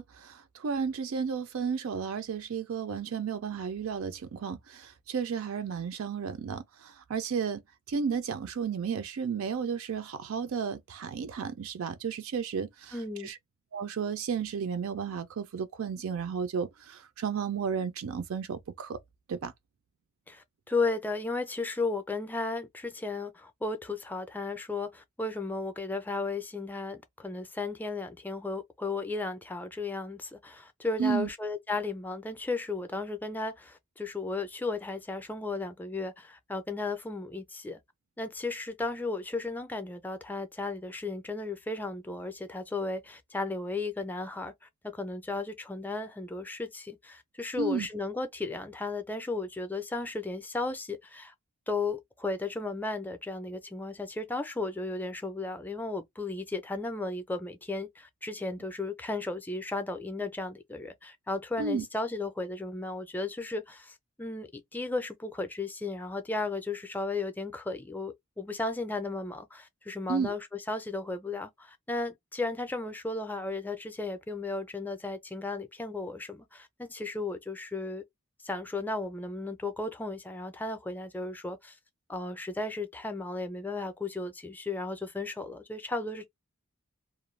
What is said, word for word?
突然之间就分手了，而且是一个完全没有办法预料的情况，确实还是蛮伤人的。而且听你的讲述，你们也是没有就是好好的谈一谈，是吧？就是确实只嗯。是要说现实里面没有办法克服的困境，然后就双方默认只能分手不可，对吧？对的，因为其实我跟他之前我有吐槽他说，为什么我给他发微信，他可能三天两天回回我一两条这个样子。就是他又嗯。说在家里忙，但确实我当时跟他就是我有去过他家生活两个月，然后跟他的父母一起。那其实当时我确实能感觉到他家里的事情真的是非常多，而且他作为家里唯一一个男孩儿，他可能就要去承担很多事情。就是我嗯。是能够体谅他的，但是我觉得像是连消息都回得这么慢的这样的一个情况下，其实当时我就有点受不了了。因为我不理解他那么一个每天之前都是看手机刷抖音的这样的一个人，然后突然连嗯。消息都回得这么慢，我觉得就是，嗯，一第一个是不可置信，然后第二个就是稍微有点可疑。我我不相信他那么忙，就是忙嗯。到说消息都回不了。那既然他这么说的话，而且他之前也并没有真的在情感里骗过我什么，那其实我就是想说，那我们能不能多沟通一下？然后他的回答就是说，呃，实在是太忙了，也没办法顾及我的情绪，然后就分手了，所以差不多是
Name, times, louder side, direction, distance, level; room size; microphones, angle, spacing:
voice 1, 0.0-7.6 7.9-12.9 13.2-13.3 13.7-19.0 19.3-19.5 31.0-31.3 47.6-47.9 61.6-61.9 70.1-70.3, right 6 dB, 75° right, 0.4 m, -33 dB
voice 2, 12.9-13.3 20.3-37.8 38.2-44.5 44.8-51.3 51.7-78.0 78.4-81.8 82.1-86.3, left 3 dB, 10° left, 0.4 m, -35 dB
2.4 x 2.2 x 3.1 m
head